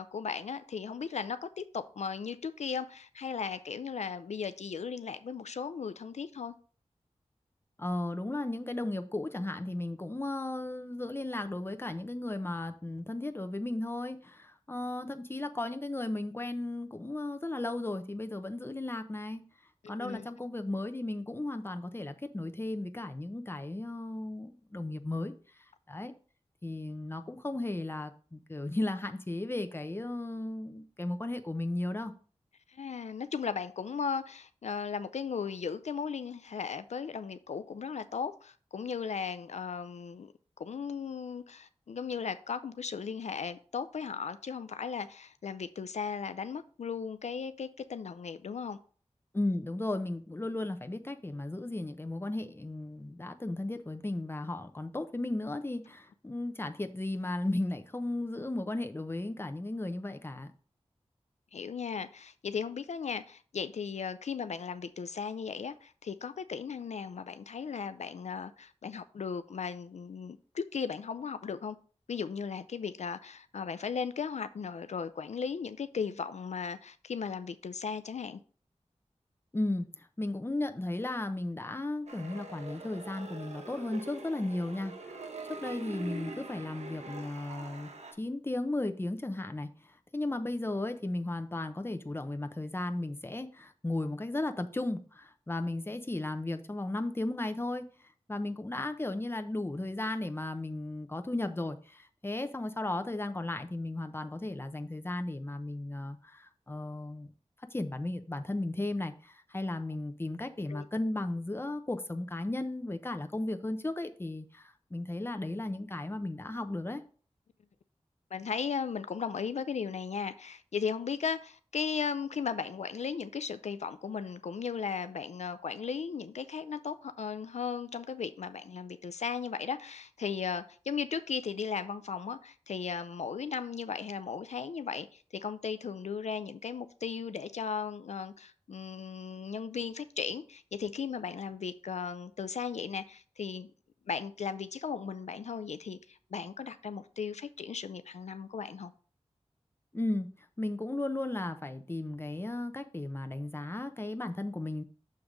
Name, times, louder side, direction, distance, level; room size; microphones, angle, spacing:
voice 1, 0.0-6.5 19.8-20.3 32.7-40.3 40.6-48.8 61.5-71.8 72.1-78.4 110.7-110.9 118.3-143.7 144.1-148.9, left 6 dB, 75° left, 0.4 m, -36 dB
voice 2, 7.8-19.4 19.9-26.1 26.6-32.1 49.3-60.5 79.5-87.9 88.2-97.9 98.3-107.3 107.7-117.0 149.9-150.3 150.6-154.8, left 2 dB, 20° left, 0.7 m, -35 dB
sound 1, 82.1-88.1, right 2 dB, 70° right, 0.9 m, -44 dB
6.5 x 3.5 x 6.0 m
wide cardioid pair, 75°, 12 cm